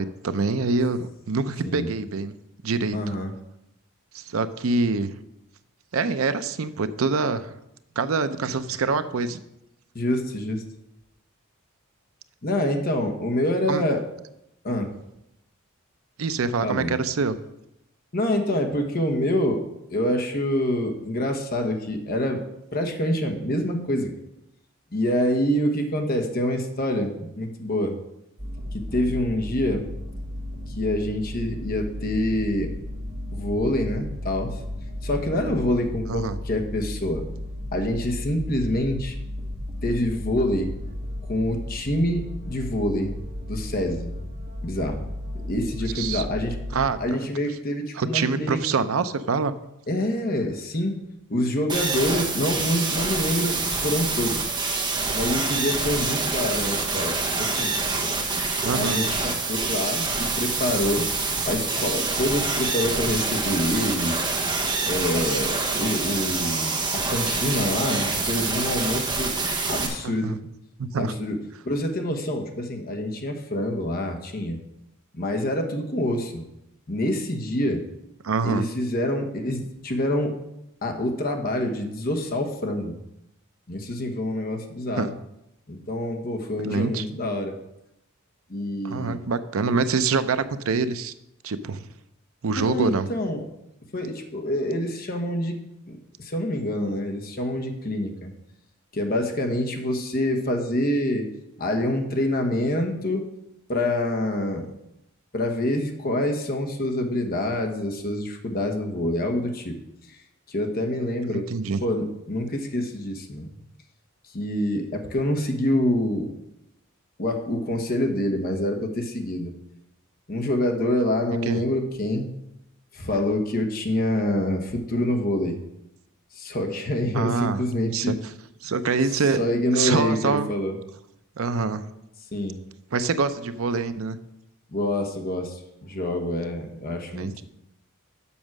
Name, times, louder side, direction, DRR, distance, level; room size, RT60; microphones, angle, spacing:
voice 1, 0.0-2.3 2.6-3.1 4.1-5.1 5.9-7.5 8.0-9.4 13.7-13.8 16.2-17.4 36.1-36.4 46.0-46.2 46.7-47.2 47.9-49.5 58.6-59.0 70.0-70.4 70.8-71.2 78.2-78.6 85.0-85.2 86.6-87.1 88.8-91.1 91.4-91.9 92.4-93.1 111.3-111.8 121.4-121.6 127.1-127.6 127.9-128.2 128.6-129.4 129.7-130.5 131.4-131.8 132.9-134.2 137.1-137.3, right 4 dB, 80° right, 11 dB, 0.6 m, -25 dB
voice 2, 2.9-3.3 9.9-10.6 12.4-14.0 14.6-14.9 16.6-17.0 18.1-19.6 19.9-22.4 22.7-24.1 24.9-28.0 28.7-29.9 30.7-32.7 33.3-34.6 35.0-37.3 37.7-39.1 39.8-40.7 41.3-43.2 43.5-44.1 44.6-45.0 45.5-46.6 47.0-48.6 49.9-51.0 51.3-54.5 55.1-57.7 58.7-61.1 61.4-64.3 64.8-69.3 69.7-70.4 71.0-71.4 71.6-74.6 75.1-76.4 76.9-77.9 78.4-80.4 80.8-83.0 83.7-85.1 85.7-87.6 88.5-89.1 92.5-93.4 93.9-98.3 98.9-101.3 101.6-103.2 103.7-104.7 105.3-109.8 110.5-111.5 111.8-113.5 114.3-116.3 117.2-119.5 120.3-122.3 122.9-125.6 126.4-128.2 129.4-130.8 132.3-132.6 134.7-137.4, left 1 dB, 45° left, 3 dB, 1.2 m, -26 dB
sound 1, 28.4-46.9, left 1 dB, 40° right, 2.3 m, -34 dB
sound 2, 51.7-69.9, right 3 dB, 20° right, 1.2 m, -26 dB
7.1 x 6.3 x 6.1 m, 0.84 s
head